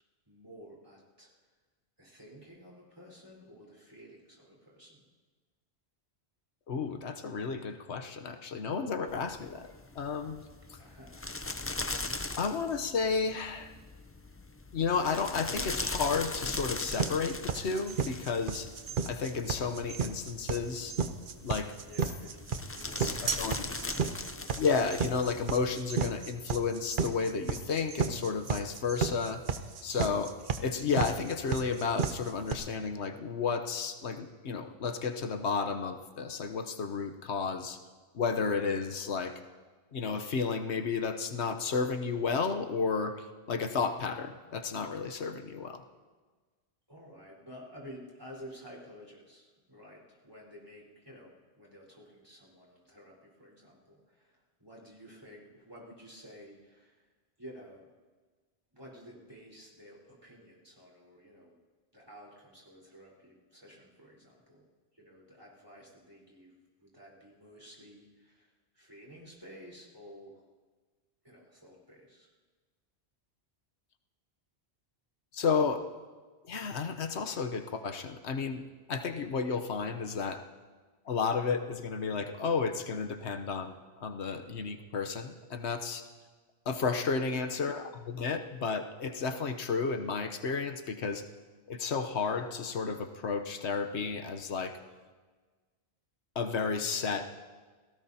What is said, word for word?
more at the thinking of a person or the feelings of a person? Ooh, that's a really good question, actually. No one's ever asked me that. Um, I want to say, you know, I don't. I think it's hard to sort of separate the two, because I think in so many instances, like, yeah, you know, like emotions are going to influence the way that you think, and sort of vice versa. So it's, yeah, I think it's really about sort of understanding, like, what's, like, you know, let's get to the bottom of this. Like, what's the root cause, whether it is, like, you know, a feeling maybe that's not serving you well, or like a thought pattern that's not really serving you well. All right. But I mean, as a psychologist, right, when they make, you know, when they're talking to someone in therapy, for example, what do you think, what would you say, you know, what do they base their opinions on, or, you know, the outcomes of the therapy session, for example, you know, the advice that they give, would that be mostly feelings based or, you know, thought based? So, yeah, I don't, that's also a good question. I mean, I think what you'll find is that a lot of it is going to be like, oh, it's going to depend on on the unique person, and that's a frustrating answer, I'll admit, but it's definitely true in my experience, because it's so hard to sort of approach therapy as like a very set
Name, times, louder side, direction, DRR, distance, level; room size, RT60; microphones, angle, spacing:
voice 1, 0.3-1.3 2.0-5.1 10.8-11.4 21.8-22.4 22.7-24.3 46.9-57.1 57.4-57.9 58.7-61.5 61.9-70.4 71.2-72.3 87.2-87.7, equal, 20° right, -5 dB, 4.3 m, -52 dB
voice 2, 6.7-9.7 9.9-10.4 10.7-10.8 12.4-13.7 14.7-18.7 19.1-21.0 21.4-21.7 23.0-23.7 24.5-29.4 29.8-37.8 38.1-39.4 39.9-45.8 75.3-75.9 76.5-78.6 78.9-80.4 81.1-86.1 86.7-91.3 91.7-94.8 96.3-97.3, left 5 dB, 85° left, 6 dB, 1.2 m, -32 dB
Bat wings, 9.1-26.0, left 2 dB, 20° left, 0.4 m, -40 dB
sound 1, 16.5-32.5, right 6 dB, 55° right, 0.9 m, -32 dB
29.0 x 17.5 x 2.8 m, 1.4 s
omnidirectional pair, 1.1 m